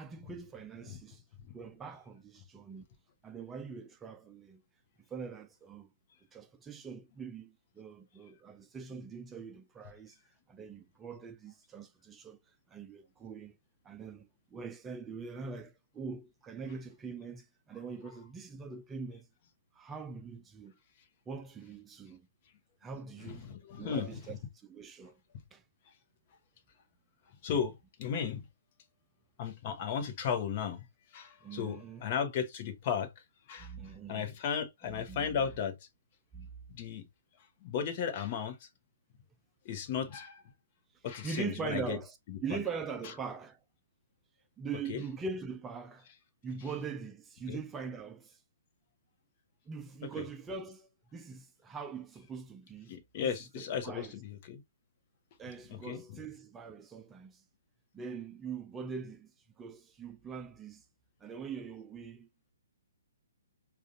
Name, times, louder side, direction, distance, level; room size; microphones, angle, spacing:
voice 1, 0.0-1.2 1.5-2.8 3.2-4.6 5.1-5.9 6.3-10.2 10.5-12.4 12.7-13.6 13.8-19.3 19.7-20.8 21.3-22.3 22.8-23.5 23.8-25.2 25.5-25.6 31.4-32.1 33.6-34.3 34.8-35.5 36.3-36.5 40.9-43.6 44.6-46.1 46.4-48.4 49.7-54.1 55.4-57.4 57.9-59.3 59.6-60.9 61.2-62.3, right 5 dB, 15° right, 0.4 m, -43 dB
voice 2, 23.4-24.1 27.4-28.5 29.4-30.9 31.1-33.1 33.5-33.7 34.1-35.7 36.7-37.0 37.6-38.7 39.6-40.4 41.0-42.0 42.5-42.6 44.9-45.0 47.5-47.6 50.2-50.3 52.9-54.6 55.7-56.0, left 7 dB, 40° left, 0.9 m, -35 dB
5.1 x 2.4 x 2.5 m
figure-of-eight pair, 130°, 0 cm